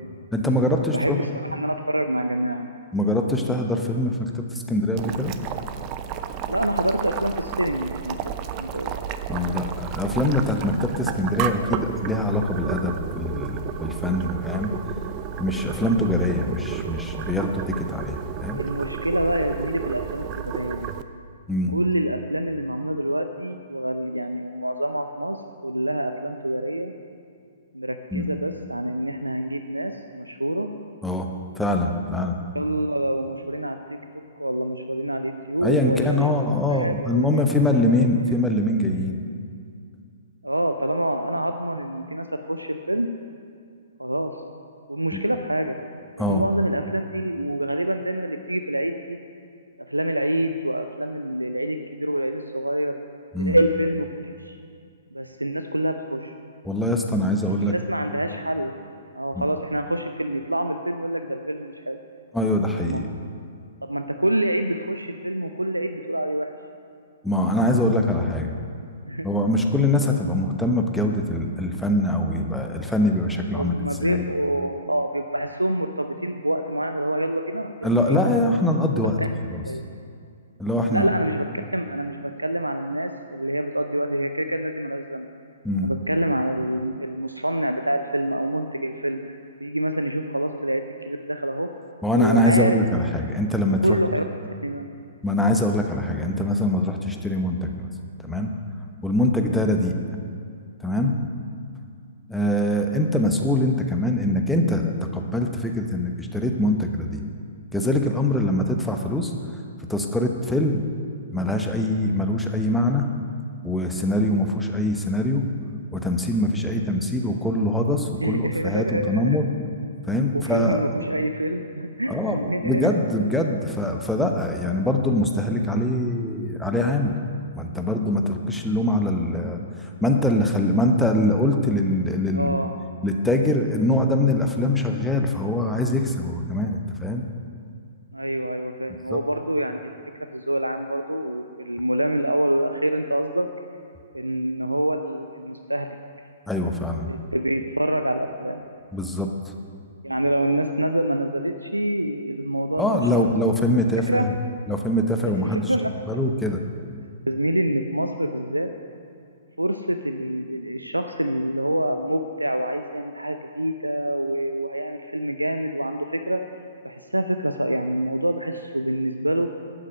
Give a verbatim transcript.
انت ما جربتش تروح، ما جربتش تحضر فيلم في مكتبة اسكندرية قبل كده؟ اه لا، الافلام بتاعت مكتبة اسكندرية اكيد ليها علاقة بالادب وبال- والفن، فاهم؟ مش افلام تجارية، مش مش بياخدوا تيكت عليها، فاهم؟ مم. كل الافلام اللي معموله دلوقتي هو يعني معظمها في مصر كلها افلام تجاريه، مركزه مم. بس عن ان احنا هنجيب ناس مشهوره. اه فعلا فعلا. يلا مشهورين على التيك توك ولا مشهورين على اليوتيوب، ايا كان، اه طالما اه المهم في ملمين، في ملمين جايين. اه طالما انا هضمن ان في ناس هتخش الفيلم، خلاص. والمشكله في حاجه، اه. معظم الافلام دي وغالبا دايما اللي بتيجي في العيد، افلام العيد وافلام العيد الكبير والعيد الصغير، تلاقي مم. الفيلم وحش بس الناس كلها بتخش. والله يا اسطى انا عايز اقول لك. الناس ما عندهاش حل، هو خلاص احنا هنخش الفيلم، يطلعوا من الفيلم يقول لك ده الفيلم مش حلو. ايوه ده حقيقي. طب ما انت كل عيد بتخش الفيلم وكل عيد بتقول عليه وحش. ما انا عايز اقول لك على حاجة. هو مش كل الناس هتبقى مهتمة بجودة ال- الفن، او يبقى الفن بيبقى شكله عامل هم ازاي. بيبقوا اه بيبقوا بحسهم مرتبطين بوقت معين اللي هو يلا بينا. لا لا، احنا نقضي وقت وخلاص. اللي هو لا احنا. انا مش بتكلم انا مش بتكلم عن الناس اللي هي بتقضي وقت، هي كده كده لازم يبقى في فن. انا مم. بتكلم عن ال- المصنع بتاع الفيلم او منتج الفيلم، بيجي مثلا يشوف خلاص العيد الكبير دخل اهو، ما هو انا انا عايز اقول لك على وعايز حاجة. انت لما تروح يلا تشت- ننزل سينما. ما انا عايز اقول لك على حاجة. انت مثلا ما تروح تشتري منتج مثلا، تمام؟ والمنتج ده رديء، تمام؟ آه انت مسؤول انت كمان انك انت تقبلت فكرة انك اشتريت منتج رديء. كذلك الامر لما تدفع فلوس في تذكرة فيلم ملهاش اي ملوش اي معنى، وسيناريو ما فيهوش اي سيناريو، وتمثيل ما فيش اي تمثيل، وكله هجس وكله افيهات وتنمر، فاهم؟ ف وفيلم ما فيهوش اي فيلم. اه بجد بجد. ف... فلا يعني برضو المستهلك عليه عليه عامل. ما انت برضو ما تلقيش اللوم على ال... ما انت اللي خل... ما انت اللي قلت لل... لل... اه للتاجر النوع ده من الافلام شغال، فهو عايز يكسب هو كمان، انت فاهم؟ ايوه ايوه، بس هو بالظبط. برضه يعني الفكره في الذوق العام برضه، والملام الاول والاخير انت قصدك ان هو المستهلك ايوه فعلا. اللي بيتفرج على الافلام. بالظبط. يعني لو الناس ما ما نزلتش الموضوع اه مش لو لو فيلم تافه، الفكره. لو فيلم تافه ومحدش الفكره تقبله كده. يا زميلي ان في مصر بالذات فرصه ال- الشخص اللي هو مبدع وعايز يعمل حاجه جديده و- وهيعمل فيلم جامد وعنده فكره، بحسها فكره ص- يعني الموضوع بحسه بالنسبه له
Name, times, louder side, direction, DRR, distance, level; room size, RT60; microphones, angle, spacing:
voice 1, 0.3-1.2 2.9-5.3 9.3-14.7 15.4-18.6 21.5-21.7 28.1-28.3 31.0-32.4 35.6-39.2 45.1-45.2 46.2-46.4 53.3-53.6 56.6-57.7 59.3-59.4 62.3-63.1 67.2-68.5 69.2-74.3 77.8-79.2 79.5-79.6 80.6-81.1 85.6-85.9 92.0-94.0 95.2-97.9 98.2-98.5 99.0-99.9 100.8-101.2 102.3-107.2 107.7-109.3 109.9-110.8 111.3-113.1 113.6-115.4 115.9-119.5 120.1-120.8 122.1-127.1 127.5-132.6 133.0-137.2 139.1-139.2 146.5-147.1 148.9-149.3 152.8-154.3 154.7-155.7 156.1-156.6, left 1 dB, 5° left, 3 dB, 1.0 m, -23 dB
voice 2, 0.9-2.7 6.5-8.2 8.6-9.0 18.5-20.9 21.7-26.9 27.7-30.7 32.5-34.0 34.4-36.3 36.7-37.4 37.9-38.0 38.3-38.4 40.4-43.1 44.0-44.3 44.9-45.8 46.2-49.2 49.9-53.0 53.4-54.0 54.4-54.6 55.1-56.3 57.6-58.7 59.1-62.0 62.9-63.0 63.8-66.5 69.1-69.3 73.5-78.2 79.2-79.3 79.7-79.8 80.9-81.4 81.7-85.2 85.7-89.3 89.6-91.7 92.1-92.7 93.8-94.2 94.6-94.9 118.2-119.2 120.3-122.9 132.3-132.7 138.1-139.9 140.3-143.5 144.1-146.0 147.1-148.6 150.0-153.3 154.1-154.2 155.4-155.9 157.3-158.7 159.6-166.4 166.8-169.5, right 1 dB, 85° right, 7 dB, 0.6 m, -26 dB
Boiling, 5.0-21.0, right 9 dB, 30° right, 0.5 m, -32 dB
12.0 x 8.8 x 6.7 m, 2.3 s
figure-of-eight pair, 120°, 0 cm